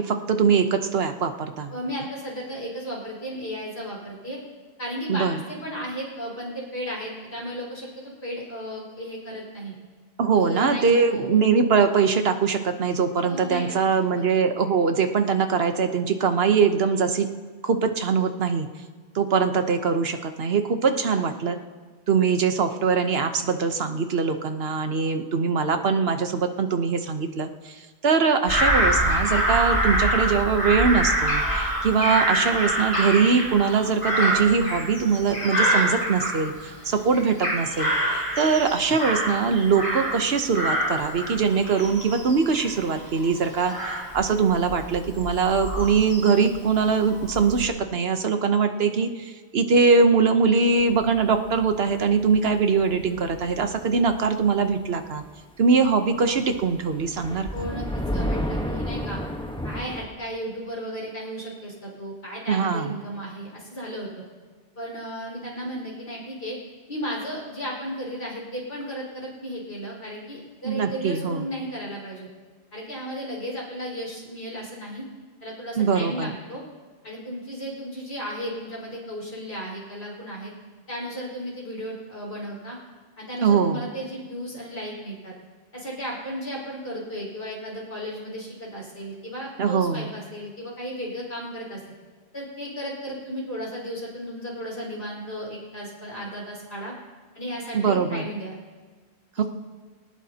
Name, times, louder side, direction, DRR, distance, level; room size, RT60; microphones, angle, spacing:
voice 1, 0.0-1.7 5.1-5.4 10.2-17.3 17.6-18.7 19.1-21.6 22.1-27.7 28.0-37.9 38.4-43.7 44.1-55.2 55.6-57.7 62.5-62.9 70.6-71.5 75.8-76.3 83.4-83.8 89.6-90.1 97.7-98.2 99.4-99.5, right 5 dB, 70° right, 7 dB, 1.2 m, -22 dB
voice 2, 1.7-4.4 4.8-9.8 10.3-11.4 13.3-13.8 14.2-14.3 20.9-21.2 57.5-59.2 59.6-64.2 64.8-66.6 66.9-72.3 72.7-75.1 75.4-76.6 77.0-80.5 80.9-82.8 83.2-85.3 85.7-91.8 92.3-96.9 97.3-98.5 99.4-99.5, equal, 70° left, -4 dB, 5.3 m, -34 dB
Bird vocalization bird call bird song / Crow, 28.5-36.8 37.1-40.3 40.5-46.6 47.1-47.6, equal, 30° left, 4.3 m, -26 dB
sound 1, 50.8-55.4 55.7-55.8 56.3-60.0, equal, 5° left, 1.1 m, -32 dB
20.5 x 19.0 x 2.9 m, 1.4 s
omnidirectional pair, 1.1 m